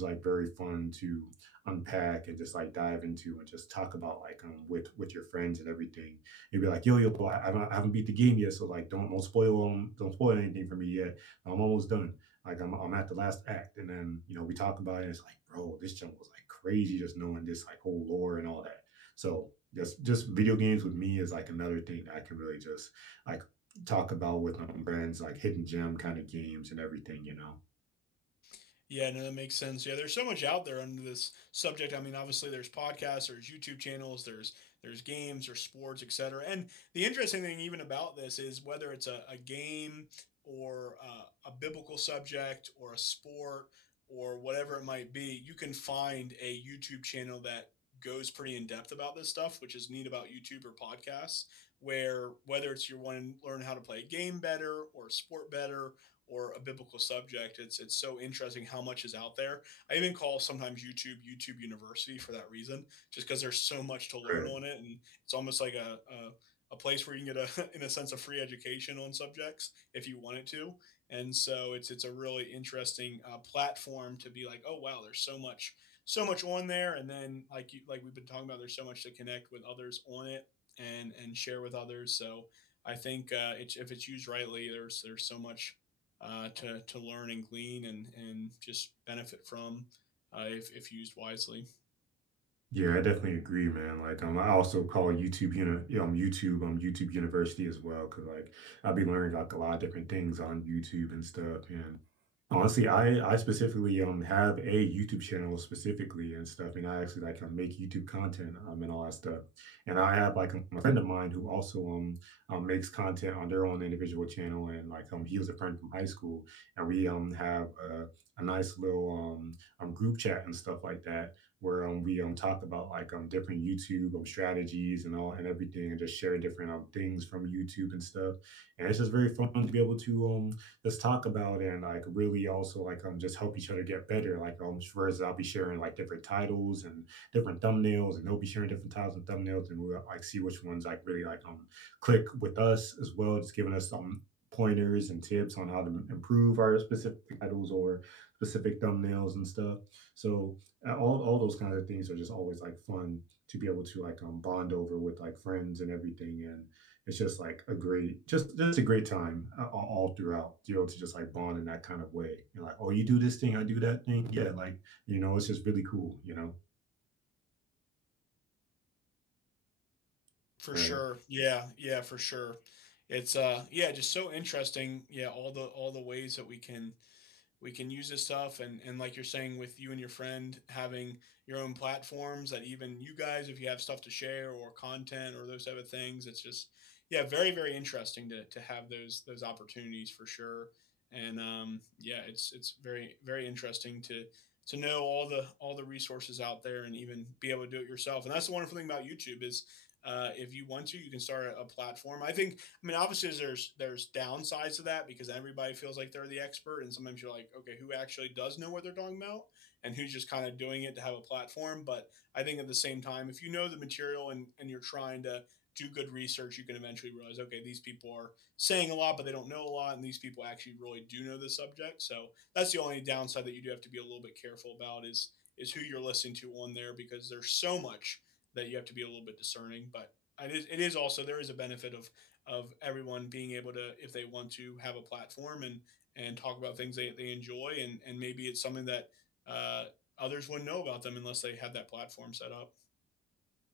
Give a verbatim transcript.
like very fun to unpack and just like dive into and just talk about like um with with your friends and everything. You'd be like, yo, yo, I haven't, I haven't beat the game yet, so like don't don't spoil um don't spoil anything for me yet. I'm almost done. Like I'm I'm at the last act, and then you know we talk about it. And it's like, bro, this jump was like crazy, just knowing this like whole lore and all that. So just just video games with me is like another thing that I can really just like talk about with my friends, like hidden gem kind of games and everything, you know. Yeah, no, that makes sense. Yeah, there's so much out there under this subject. I mean, obviously there's podcasts, there's YouTube channels, there's there's games, there's sports, et cetera. And the interesting thing even about this is whether it's a, a game or uh, a biblical subject or a sport or whatever it might be, you can find a YouTube channel that goes pretty in depth about this stuff, which is neat about YouTube or podcasts, where whether it's you want to learn how to play a game better or a sport better or a biblical subject, it's it's so interesting how much is out there. I even call sometimes YouTube YouTube University for that reason, just because there's so much to learn on it, and it's almost like a, a a place where you can get a in a sense of free education on subjects if you wanted to. And so it's it's a really interesting uh, platform to be like, oh wow, there's so much so much on there, and then like you like we've been talking about, there's so much to connect with others on it and and share with others. So I think uh, it's, if it's used rightly, there's there's so much uh, to to learn and glean and and just benefit from uh, if if used wisely. Yeah, I definitely agree, man. Like, um, I also call YouTube, you know, um, YouTube, um, YouTube University as well, because like I've been learning like a lot of different things on YouTube and stuff. And honestly, I I specifically um have a YouTube channel specifically and stuff, and I actually like um, make YouTube content um and all that stuff. And I have like a, a friend of mine who also um, um makes content on their own individual channel, and like um he was a friend from high school, and we um have a, a nice little um um group chat and stuff like that where um we um talk about like um different YouTube um strategies and all and everything, and just share different um things from YouTube and stuff. And it's just very fun to be able to um just talk about and like really also like um just help each other get better. Like um first I'll be sharing like different titles and different thumbnails, and they'll be sharing different titles and thumbnails, and we'll like see which ones like really like um click with us as well, just giving us some pointers and tips on how to improve our specific titles or specific thumbnails and stuff. So uh, all all those kinds of things are just always like fun to be able to like um bond over with like friends and everything. And it's just like a great just just a great time uh, all all throughout, you know, to just like bond in that kind of way. You're like, oh, you do this thing, I do that thing. Yeah, like, you know, it's just really cool, you know. For Right. sure. Yeah, yeah, for sure. It's uh yeah, just so interesting. Yeah, all the all the ways that we can we can use this stuff, and and like you're saying with you and your friend having your own platforms that even you guys, if you have stuff to share or content or those type of things, it's just yeah, very, very interesting to to have those those opportunities for sure. And um yeah, it's it's very, very interesting to to know all the all the resources out there and even be able to do it yourself. And that's the wonderful thing about YouTube is uh, if you want to, you can start a, a platform. I think, I mean, obviously there's there's downsides to that because everybody feels like they're the expert, and sometimes you're like, okay, who actually does know what they're talking about, and who's just kind of doing it to have a platform. But I think at the same time, if you know the material and and you're trying to do good research, you can eventually realize, okay, these people are saying a lot, but they don't know a lot, and these people actually really do know the subject. So that's the only downside that you do have to be a little bit careful about is is who you're listening to on there, because there's so much that you have to be a little bit discerning. But it is, it is also, there is a benefit of of everyone being able to, if they want to, have a platform and and talk about things they, they enjoy, and and maybe it's something that uh, others wouldn't know about them unless they had that platform set up.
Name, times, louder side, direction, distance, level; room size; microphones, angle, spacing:
voice 1, 0.0-12.1 12.4-19.5 19.7-23.4 23.8-27.6 64.2-64.5 92.7-102.0 102.5-118.1 118.4-121.3 121.6-144.2 144.5-150.5 150.8-153.2 153.5-166.5 170.7-171.0, right 5 dB, 75° right, 0.7 m, -33 dB
voice 2, 28.4-43.8 44.1-47.6 48.0-66.3 66.8-80.4 80.8-85.7 86.2-89.8 90.3-91.7 170.6-190.7 191.1-212.0 212.3-215.4 215.8-218.3 218.6-225.3 225.6-228.2 228.5-230.1 230.4-235.8 236.2-239.0 239.5-239.9 240.2-242.7, left 8 dB, 50° left, 0.6 m, -39 dB
4.4 x 2.0 x 2.7 m
cardioid pair, 90°, 20 cm